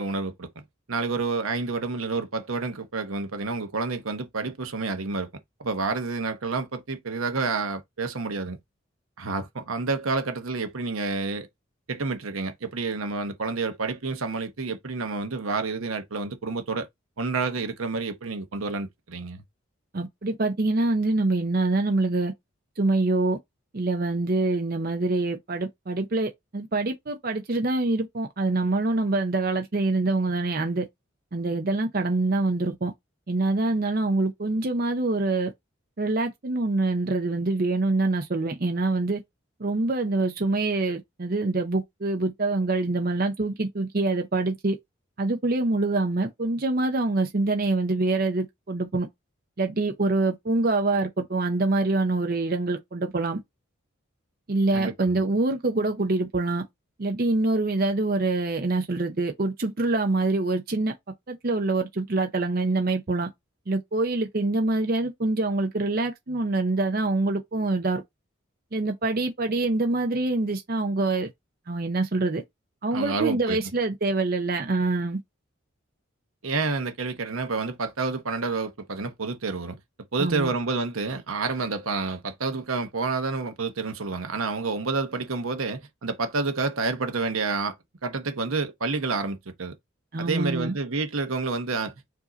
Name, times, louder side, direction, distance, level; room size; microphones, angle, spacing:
voice 1, 0.0-5.3 5.6-8.6 9.2-11.5 11.9-16.9 17.2-19.4 54.7-55.2 72.9-73.6 76.4-79.8 80.1-87.8 88.0-89.7 90.2-91.9, right 4 dB, 80° right, 0.9 m, -29 dB
voice 2, 19.9-22.3 22.8-23.4 23.7-30.8 31.3-32.9 33.3-35.5 36.0-39.2 39.6-44.8 45.2-49.1 49.6-53.4 54.5-56.6 57.0-60.9 61.3-63.3 63.7-68.0 68.7-71.3 71.7-72.4 72.8-75.2 80.2-80.5 90.1-90.7, right 2 dB, 45° right, 0.6 m, -25 dB
4.9 x 2.7 x 3.9 m
head